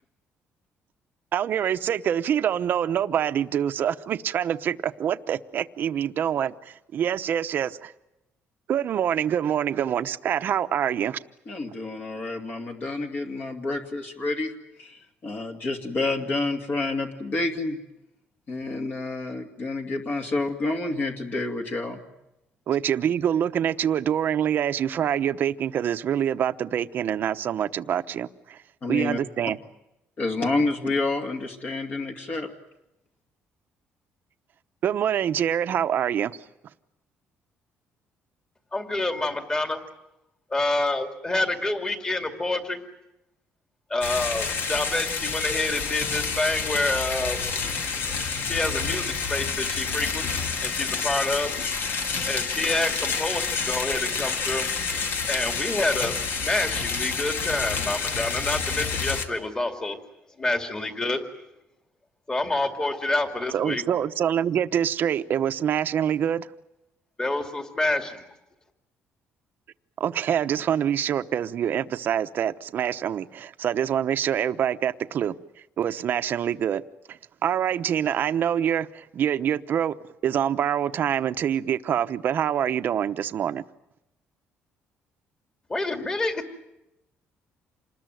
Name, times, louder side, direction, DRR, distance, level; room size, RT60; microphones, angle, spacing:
voice 1, 1.3-7.9 8.7-11.2 22.7-28.6 28.9-29.6 34.8-36.4 63.5-66.5 70.0-75.3 75.8-76.8 77.1-79.9 80.2-83.6, right 9 dB, 50° right, 11 dB, 0.9 m, -25 dB
voice 2, 11.5-14.5 14.8-17.8 18.5-22.0 28.8-29.2 30.2-32.5, left 2 dB, 40° left, 3 dB, 2.3 m, -29 dB
voice 3, 38.7-39.8 40.5-42.8 43.9-47.4 48.5-50.3 50.6-51.5 52.2-54.7 55.3-60.0 60.4-61.2 62.3-63.8 67.2-68.2 85.7-86.4, left 2 dB, 20° left, 5 dB, 2.5 m, -27 dB
sound 1, 44.0-59.3, left 5 dB, 55° left, 2.2 m, -28 dB
27.5 x 20.0 x 9.2 m, 0.91 s
cardioid pair, 150°, 4 cm